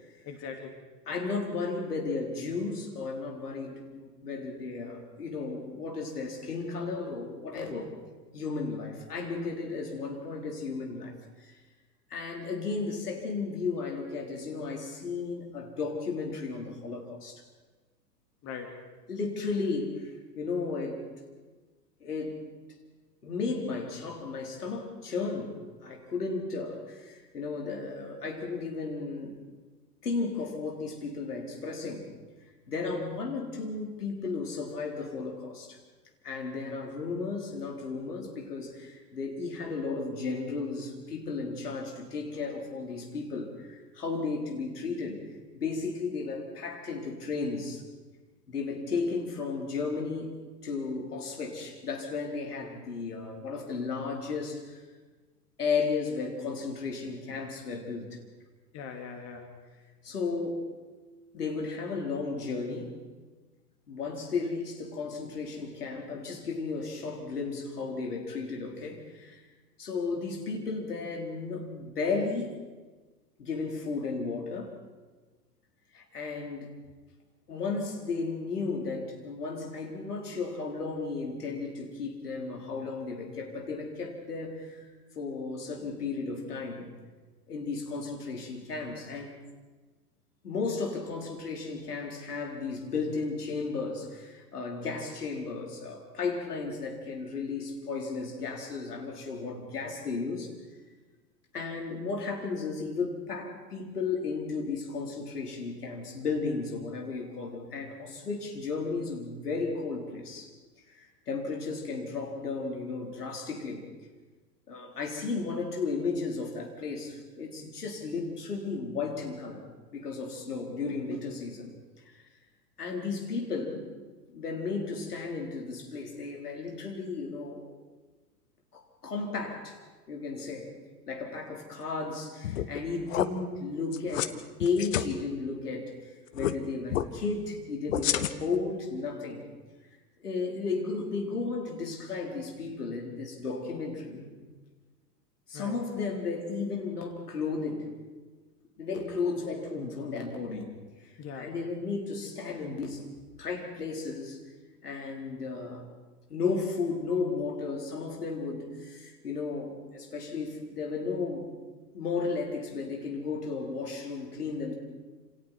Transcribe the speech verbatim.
Exactly. I'm not worried whether they are Jews, or I'm not worried whether they are, you know, what is their skin color or whatever. Human life. I look at it as one point as human life. And again, the second view I look at is, you know, I seen a documentary on the Holocaust. Right. Literally, you know, it it made my ch- my stomach churn. I couldn't, uh, you know, the, I couldn't even think of what these people were expressing. There are one or two people who survived the Holocaust, and there are rumors, not rumors, because they, he had a lot of generals, people in charge to take care of all these people, how they to be treated. Basically, they were packed into trains. They were taken from Germany to Auschwitz. That's where they had the uh, one of the largest areas where concentration camps were built. Yeah, yeah, yeah. So they would have a long journey. Once they reached the concentration camp, I'm just giving you a short glimpse of how they were treated, okay? So these people were no- barely given food and water, and once they knew that, once, I'm not sure how long he intended to keep them or how long they were kept, but they were kept there for a certain period of time in these concentration camps. And most of the concentration camps have these built-in chambers, uh, gas chambers, uh, pipelines that can release poisonous gases. I'm not sure what gas they use. And what happens is he would pack people into these concentration camps, buildings or whatever you call them. And Auschwitz, Germany is a very cold place. Temperatures can drop down, you know, drastically. Uh, I seen one or two images of that place. It's just literally white in color because of snow during winter season. And these people were made to stand into this place. They were literally, you know, compact, you can say, like a pack of cards. And he didn't look at age, he didn't look at whether they were kid, he didn't look at old, nothing. Uh, they, go, they go on to describe these people in this documentary. Some Right. of them were even not clothed. Their clothes were torn from their body. Yeah. And they were made to stand in these tight places, and uh, no food, no water. Some of them would, you know, especially if there were no moral ethics where they can go to a washroom, clean them,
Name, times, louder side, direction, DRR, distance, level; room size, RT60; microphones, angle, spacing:
voice 1, 0.2-0.8 18.4-18.8 58.7-59.5 145.5-145.7 151.2-151.5, left 5 dB, 30° left, 4 dB, 2.6 m, -41 dB
voice 2, 1.1-7.9 8.3-11.6 12.1-17.4 19.1-21.1 22.0-22.5 23.2-29.4 30.0-32.1 32.7-35.8 36.2-45.2 45.5-47.8 48.5-50.4 50.6-54.7 55.6-58.2 60.0-60.8 61.3-63.0 63.9-69.4 69.8-72.6 73.4-74.8 75.9-76.7 77.5-84.8 85.1-86.9 87.5-89.4 90.4-100.5 101.5-110.5 110.9-113.9 114.7-119.6 119.9-121.7 122.1-122.2 122.8-123.9 124.3-127.6 128.7-129.8 130.1-130.7 131.1-134.3 134.6-136.0 136.3-139.5 140.2-144.3 145.5-147.9 148.8-150.7 151.0-153.0 153.4-154.4 154.8-155.9 156.3-161.5 161.9-164.7, left 4 dB, 70° left, 0 dB, 4.8 m, -34 dB
sound 1, 132.4-132.8 133.1-133.3 133.9-134.3 134.6-135.1 136.3-136.5 136.9-137.1 137.9-138.6, left 12 dB, 55° left, 1.4 m, -29 dB
28.5 x 28.5 x 4.7 m, 1.3 s
figure-of-eight pair, 95°, 48 cm